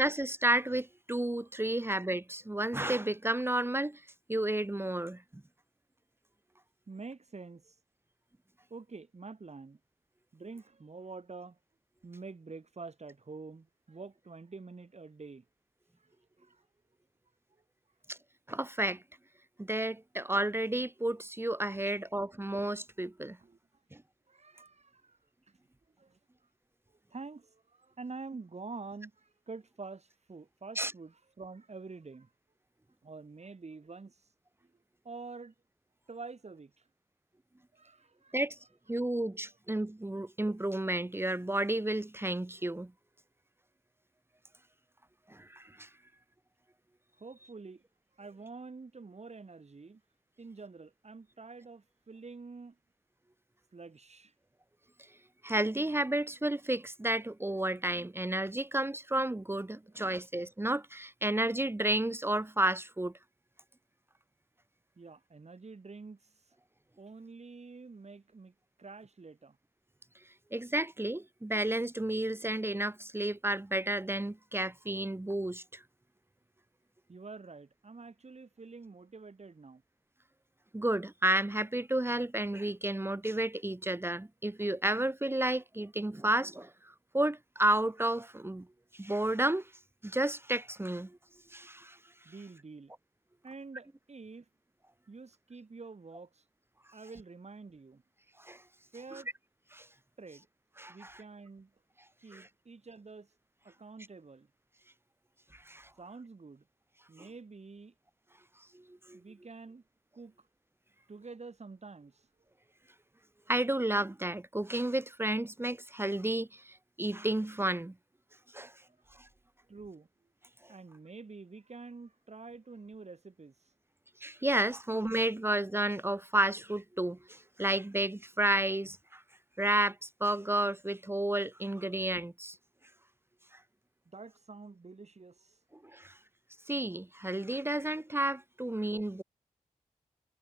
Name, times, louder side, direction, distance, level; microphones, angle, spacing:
voice 1, 0.0-4.0 4.3-5.4 18.1-18.2 18.5-19.0 19.6-23.4 23.9-24.0 30.7-30.9 38.3-38.6 38.9-42.9 45.3-45.9 55.4-63.1 70.5-75.8 80.7-88.7 88.9-89.7 90.0-91.2 91.5-92.0 98.4-98.6 99.1-99.2 99.7-99.9 100.8-101.2 102.3-102.5 105.5-105.9 107.2-107.3 108.7-109.2 113.5-117.9 118.5-118.7 119.2-119.3 120.6-120.7 124.2-129.2 129.6-132.6 135.9-136.2 136.7-139.2, right 1 dB, 15° right, 1.1 m, -32 dB
voice 2, 6.9-7.7 8.7-9.8 10.3-11.6 12.0-15.4 16.4-16.6 21.9-22.0 23.4-23.6 24.3-25.2 26.0-26.2 27.1-32.3 33.0-34.1 35.1-35.5 36.1-36.7 37.8-38.4 47.2-47.8 48.2-50.0 50.4-52.7 53.7-54.3 65.0-66.2 67.0-68.5 68.8-69.6 77.1-79.8 92.3-92.9 93.4-94.4 95.1-96.3 96.9-98.0 98.9-99.3 100.2-100.5 100.9-101.7 102.2-103.3 103.6-104.5 106.0-106.6 107.1-107.9 109.1-109.8 110.1-110.3 111.1-112.1 119.7-120.1 120.7-123.5 134.1-135.5, right 4 dB, 50° right, 7.1 m, -47 dB
cardioid pair, 50°, 14 cm